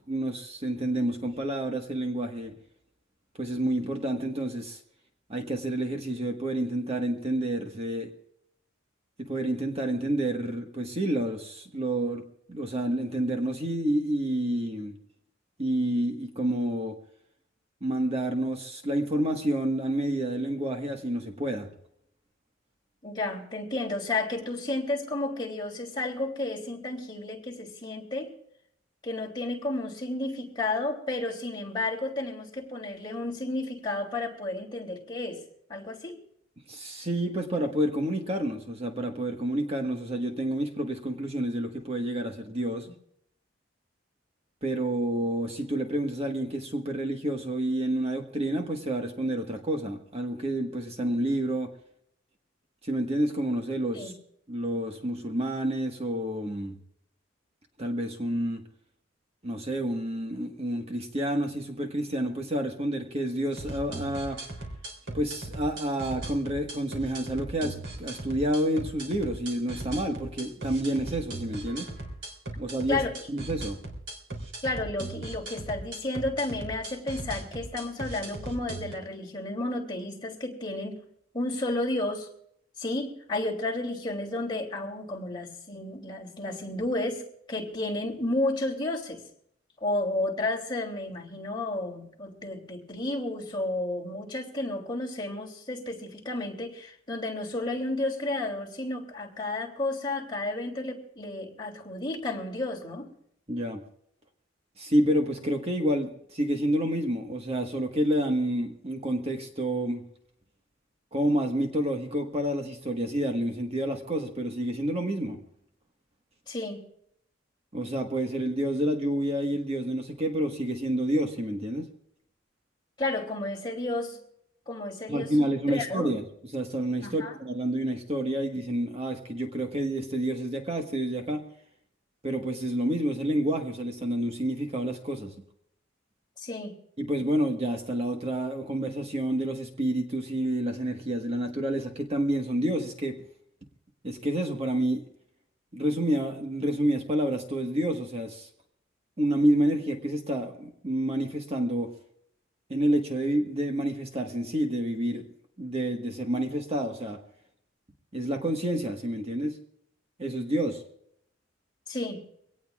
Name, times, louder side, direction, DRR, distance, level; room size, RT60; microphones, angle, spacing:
voice 1, 0.1-2.5 3.4-4.8 5.3-8.1 9.2-12.2 12.5-15.0 15.6-17.0 17.8-21.7 36.7-42.9 44.6-51.7 52.8-54.1 54.5-56.7 57.8-58.6 59.4-64.4 65.1-71.9 72.6-73.0 73.3-73.8 103.5-103.8 104.8-110.0 111.1-115.4 117.7-121.9 125.1-126.2 126.5-131.4 132.2-135.3 137.0-143.2 144.0-145.0 145.7-148.5 149.2-151.9 152.7-155.2 155.6-157.2 158.1-159.6 160.2-160.8, right 1 dB, 35° right, 3 dB, 1.5 m, -29 dB
voice 2, 23.0-28.3 29.0-35.4 35.7-36.2 53.9-54.1 72.9-73.1 74.6-81.0 81.3-82.3 82.8-87.2 87.5-89.2 89.8-103.1 116.5-116.8 123.0-124.2 124.7-125.3 125.7-126.2 127.0-127.4 136.4-136.7 161.9-162.2, left 2 dB, 25° left, -2 dB, 3.2 m, -32 dB
sound 1, 63.5-78.9, right 2 dB, 85° right, 3.4 m, -38 dB
24.5 x 18.0 x 2.5 m, 0.69 s
head